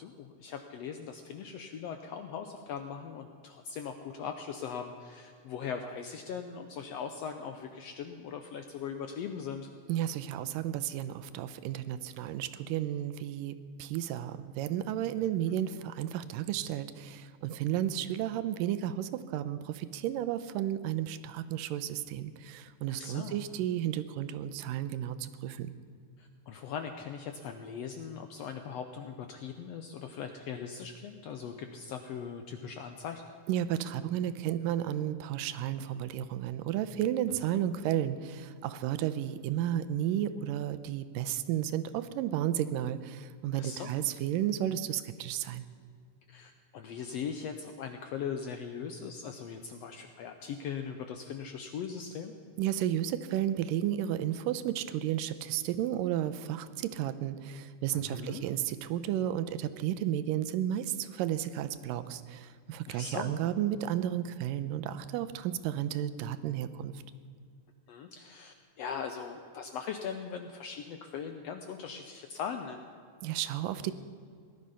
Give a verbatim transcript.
Du, ich habe gelesen, dass finnische Schüler kaum Hausaufgaben machen und trotzdem auch gute Abschlüsse haben. Woher weiß ich denn, ob solche Aussagen auch wirklich stimmen oder vielleicht sogar übertrieben sind? Ja, solche Aussagen basieren oft auf internationalen Studien wie PISA, werden aber in den Medien vereinfacht dargestellt. Und Finnlands Schüler haben weniger Hausaufgaben, profitieren aber von einem starken Schulsystem. Und Ach es lohnt so. sich, die Hintergründe und Zahlen genau zu prüfen. Und woran erkenne ich jetzt beim Lesen, ob so eine Behauptung übertrieben ist oder vielleicht realistisch klingt? Also gibt es dafür typische Anzeichen? Ja, Übertreibungen erkennt man an pauschalen Formulierungen oder fehlenden Zahlen und Quellen. Auch Wörter wie immer, nie oder die Besten sind oft ein Warnsignal. Und wenn Ach so. Details fehlen, solltest du skeptisch sein. Und wie sehe ich jetzt, ob eine Quelle seriös ist? Also jetzt zum Beispiel bei Artikeln über das finnische Schulsystem? Ja, seriöse Quellen belegen ihre Infos mit Studien, Statistiken oder Fachzitaten. Wissenschaftliche Mhm. Institute und etablierte Medien sind meist zuverlässiger als Blogs. Ach Vergleiche so. Angaben mit anderen Quellen und achte auf transparente Datenherkunft. Mhm. Ja, also was mache ich denn, wenn verschiedene Quellen ganz unterschiedliche Zahlen nennen? Ja, schau auf die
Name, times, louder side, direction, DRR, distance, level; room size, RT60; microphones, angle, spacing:
voice 1, 0.0-9.7 22.9-23.4 26.2-33.2 43.5-43.9 46.3-52.3 57.9-58.4 62.9-63.4 67.9-72.8, left 7 dB, 85° left, 6 dB, 1.4 m, -40 dB
voice 2, 9.9-25.7 33.5-45.7 52.6-66.9 73.2-73.9, right 11 dB, 90° right, 12 dB, 2.3 m, -33 dB
18.5 x 12.0 x 5.6 m, 2.2 s
omnidirectional pair, 3.9 m